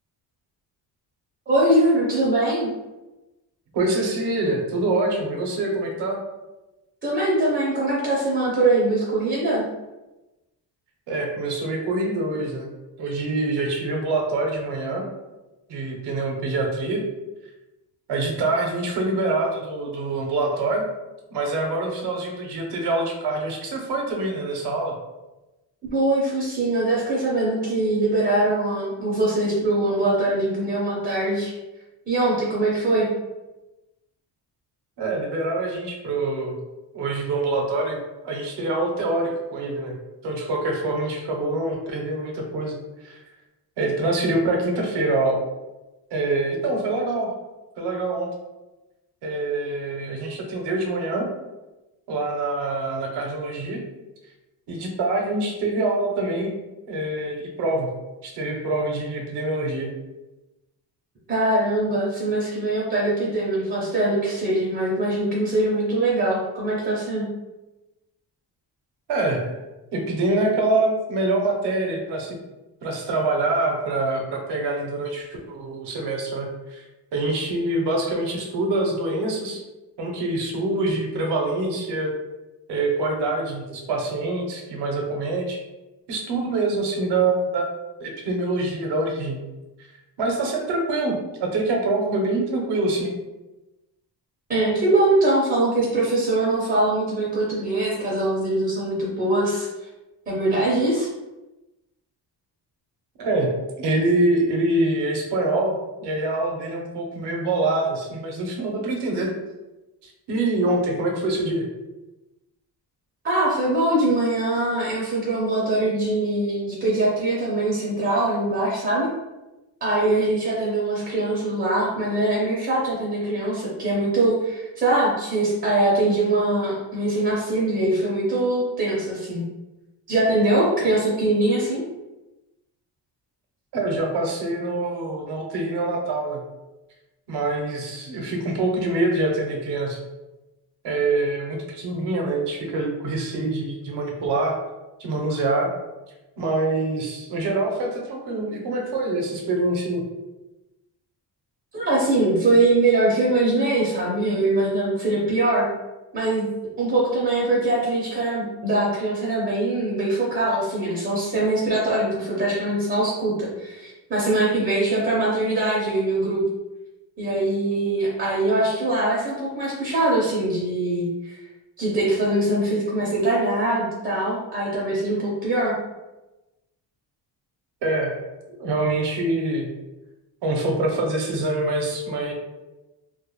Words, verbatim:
Oi, Júlio, tudo bem? Oi, Cecília, tudo ótimo. E você, como é que tá? Também, também. Como é que tá a semana por aí? Muito corrida? É, começou meio corrido hoje, né? Hoje já tive ambulatório de manhã, de pneumopediatria. Aí de tarde a gente foi liberado do, do ambulatório, mas aí agora no finalzinho do dia teve aula de cardio. Acho que você foi também, né, nessa aula. Boa, Focinho. Eu até fiquei sabendo que liberaram ah, vocês pro ambulatório de pneu uma tarde. E ontem, como é que foi? É, liberaram a gente pro, hoje do ambulatório. A gente teria aula teórica com ele, né? Então, de qualquer forma, a gente acabou não perdendo muita coisa. É, ele transferiu para quinta-feira a aula. É, então, foi legal. Foi legal ontem. É, a gente atendeu de manhã lá na, na cardiologia e de tarde a gente teve aula também é, e prova. A gente teve prova de epidemiologia. Caramba, semana que vem eu pego epidemia. Não faço ideia do que seja, mas imagino que não seja muito legal. Como é que tá sendo? É, epidemia é aquela melhor matéria para se, para se trabalhar, para para pegar ali durante o, o semestre, né? A gente basicamente estuda as doenças, como que surge, prevalência, é, qualidade dos pacientes que mais acomete. Estudo mesmo, assim, da, da epidemiologia, da origem. Mas está sendo tranquilo. Até que a prova foi bem tranquila, assim. É, que bom então. Falam que esse professor não fala muito bem português, que as aulas deles não são muito boas. É verdade isso? É, ele, ele é espanhol, e aí a aula dele é um pouco meio bolada, assim, mas no final dá para entender. E ontem, como é que foi seu dia? Ah, foi bom de manhã. Eu fui pro ambulatório de, de pediatria também, central, ali embaixo, sabe? Aí a gente atendeu umas crianças lá, mas é meio chato atender criança, porque é muito, sei lá, tinha- é, atendi uma, um recém-nascido e aí foi muito tenso, assim. Já atendeu criança pequenininha, assim? É, eu já passei no, na U T I neonatal, né? Mas eu fico um pouco de medo de atender criança. É muito pequenininha, né? A gente fica ali com receio de, de manipular, de manusear. Mas, no geral, foi até tranquilo. E como é que foi essa experiência aí? Ah, assim, foi melhor do que eu imaginei, sabe? Eu imaginava que seria pior. Mas um pouco também é porque a crítica da criança era bem, bem focal, assim, era só o sistema respiratório, então foi praticamente só ausculta. Na semana que vem a gente vai pra maternidade, eu e meu grupo. E aí, aí eu acho que lá vai ser um pouco mais puxado, assim, de, de ter que fazer um exame físico mais detalhado e tal. Aí talvez seja um pouco pior. É, realmente, quando for para fazer esse exame mais, mais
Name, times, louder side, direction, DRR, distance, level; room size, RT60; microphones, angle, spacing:
voice 1, 1.5-2.7 7.0-9.7 25.9-31.5 32.1-33.1 61.3-67.2 94.5-99.7 100.3-101.1 113.2-119.1 119.8-129.4 130.1-131.8 151.7-155.7 156.1-156.5 156.8-166.4 167.2-171.4 171.8-175.7, right 2 dB, 25° right, -6 dB, 0.5 m, -22 dB
voice 2, 3.7-6.2 11.1-12.7 13.0-15.0 15.7-17.0 18.1-20.9 21.3-25.0 35.0-36.6 36.9-39.9 40.2-43.2 43.8-45.4 46.1-47.4 47.8-48.3 49.2-51.3 52.1-53.8 54.7-56.5 56.9-57.9 58.2-59.9 69.1-69.6 69.9-72.4 72.8-76.8 77.1-79.6 80.0-82.1 82.7-85.6 86.1-89.4 90.2-93.1 103.2-103.5 103.8-109.4 110.0-111.6 133.7-136.4 137.3-140.0 140.8-144.6 145.0-145.7 146.4-150.0 177.8-179.7 180.4-182.3, right 2 dB, 70° right, 1 dB, 0.7 m, -25 dB
2.3 x 2.0 x 3.0 m, 1.0 s
cardioid pair, 155°, 42 cm